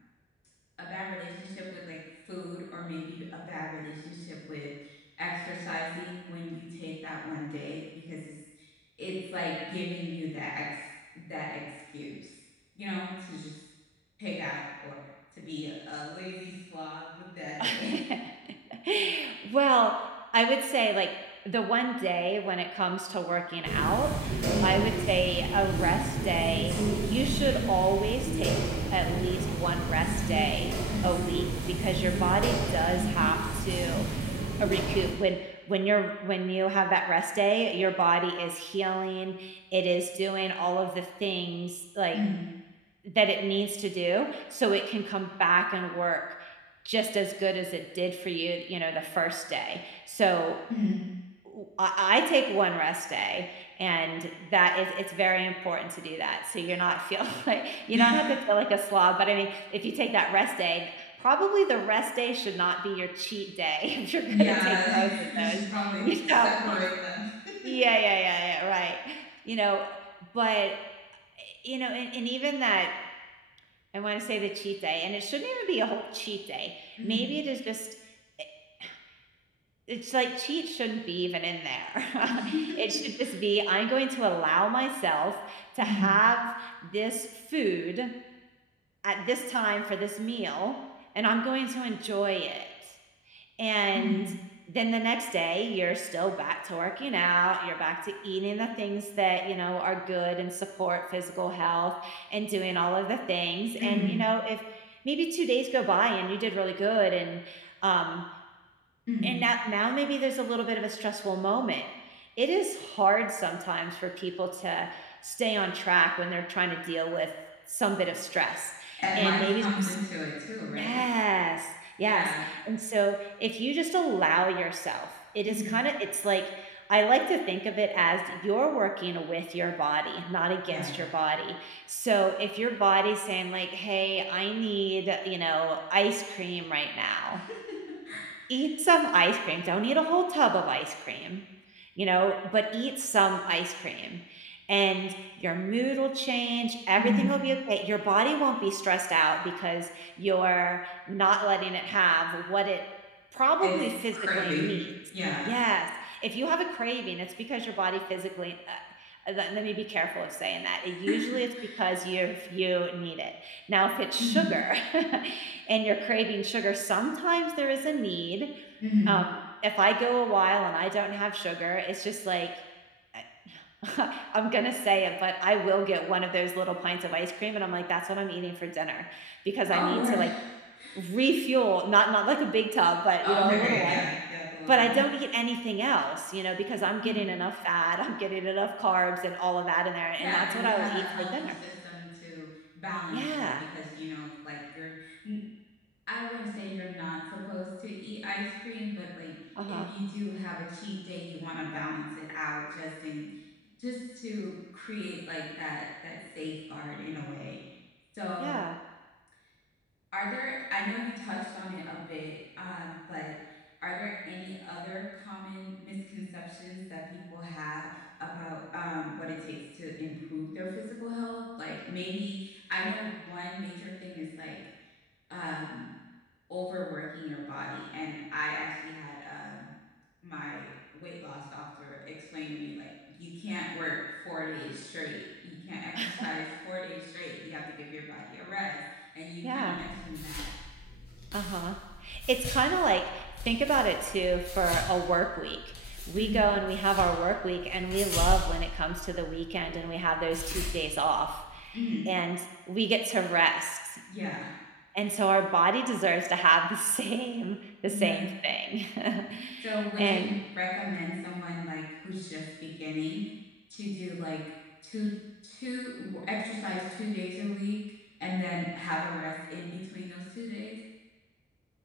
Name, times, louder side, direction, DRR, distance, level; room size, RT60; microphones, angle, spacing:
voice 1, 0.8-2.0 2.3-8.7 9.0-10.8 11.1-11.6 11.9-12.3 12.8-13.6 14.2-15.0 15.4-18.0 24.4-24.7 30.9-31.2 42.1-42.5 50.7-51.0 57.9-58.2 64.3-67.8 77.0-77.3 82.3-83.3 85.8-86.1 93.9-94.3 103.8-104.1 109.1-109.3 119.0-121.0 122.1-122.4 125.5-125.7 130.7-131.0 137.3-138.6 147.0-147.3 153.6-153.8 154.1-154.7 155.1-155.5 161.1-161.8 164.2-164.4 168.8-169.2 179.7-180.4 180.8-181.2 183.2-185.0 187.0-187.2 190.2-195.4 196.1-199.4 199.7-203.3 203.8-207.6 208.1-208.6 210.1-213.4 213.8-224.6 225.3-225.9 226.5-229.7 230.2-232.9 233.2-234.0 234.2-238.8 239.1-240.5 246.2-246.4 251.7-252.1 254.1-254.5 255.0-255.1 257.8-258.3 259.6-263.2 263.7-264.4 264.8-265.1 265.4-267.8 268.2-270.8, left 2 dB, 85° left, -5 dB, 2.5 m, -35 dB
voice 2, 17.6-18.0 18.8-20.1 20.3-21.1 21.4-30.7 31.0-31.5 31.8-42.2 43.0-46.5 46.8-50.6 51.5-65.1 65.4-65.6 66.0-66.5 67.6-69.9 70.3-70.8 71.4-72.9 73.9-77.9 78.8-79.0 79.9-88.1 89.0-90.8 91.1-92.6 93.3-94.2 94.7-104.6 105.0-108.2 109.2-111.9 112.1-117.3 117.7-119.6 120.7-122.2 122.7-125.1 125.3-137.4 138.5-141.4 141.8-152.8 153.3-154.8 155.5-161.5 161.8-168.7 169.1-169.3 169.6-172.5 173.1-180.3 180.9-184.0 184.7-191.6 193.1-193.7 199.6-199.9 208.4-208.7 235.9-236.3 239.4-239.8 241.3-241.8 242.0-251.8 252.1-252.4 252.7-253.8 254.9-259.7 260.0-260.3, right 5 dB, 45° right, 7 dB, 0.5 m, -28 dB
sound 1, 23.6-35.1, right 3 dB, 80° right, 1.4 m, -30 dB
sound 2, 239.8-251.7, left 2 dB, 65° left, 1.6 m, -37 dB
7.8 x 5.3 x 4.7 m, 1.1 s
wide cardioid pair, 130°, 17 cm